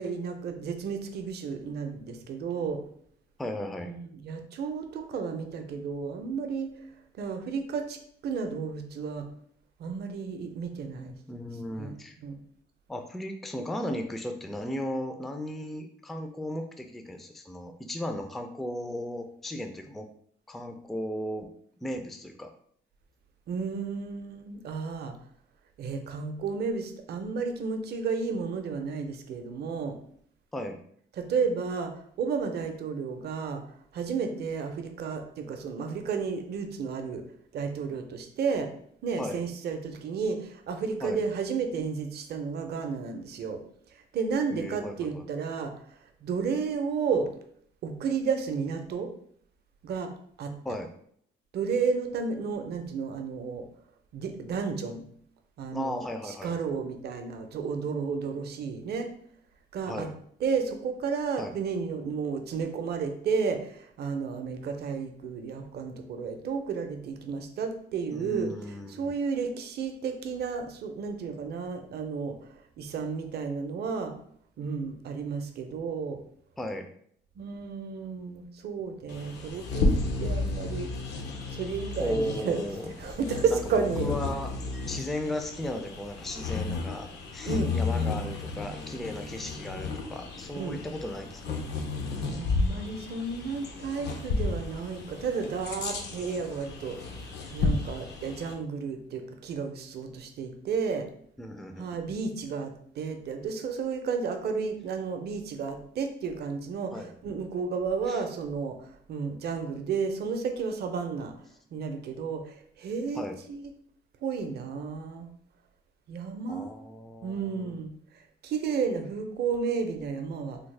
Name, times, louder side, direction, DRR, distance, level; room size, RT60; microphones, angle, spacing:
voice 1, 0.0-2.8 3.7-6.7 7.1-9.2 9.8-11.1 11.7-12.4 23.5-25.2 25.8-30.0 31.2-33.6 33.9-37.2 37.5-38.7 39.0-43.6 43.9-45.7 46.2-47.3 47.8-49.1 49.8-50.1 50.4-50.5 51.5-53.7 54.1-55.0 55.6-59.1 59.7-60.1 60.4-68.5 68.9-72.4 72.8-74.1 74.6-76.2 77.4-79.9 80.2-80.9 81.5-82.6 83.0-84.1 87.4-87.8 90.6-90.8 92.3-97.0 97.5-101.1 101.8-111.3 111.7-113.7 114.2-115.3 116.1-116.7 117.2-120.6, right 5 dB, 60° right, 6 dB, 0.5 m, -32 dB
voice 2, 3.4-3.9 11.3-12.2 12.9-20.1 20.5-21.5 21.8-22.5 30.5-30.8 39.2-39.4 41.0-41.2 44.5-45.3 50.6-50.9 55.7-56.5 59.9-60.1 61.4-61.5 68.1-69.1 76.6-76.9 82.0-82.9 83.5-84.6 84.9-91.6 101.4-101.9 106.9-107.1 108.1-108.2 113.2-113.4 116.5-117.8, left 1 dB, ahead, 5 dB, 0.3 m, -36 dB
Bird vocalization bird call bird song, 79.1-98.5, left 3 dB, 70° left, 0.6 m, -33 dB
3.4 x 2.0 x 3.2 m, 0.63 s
cardioid pair, 95°, 19 cm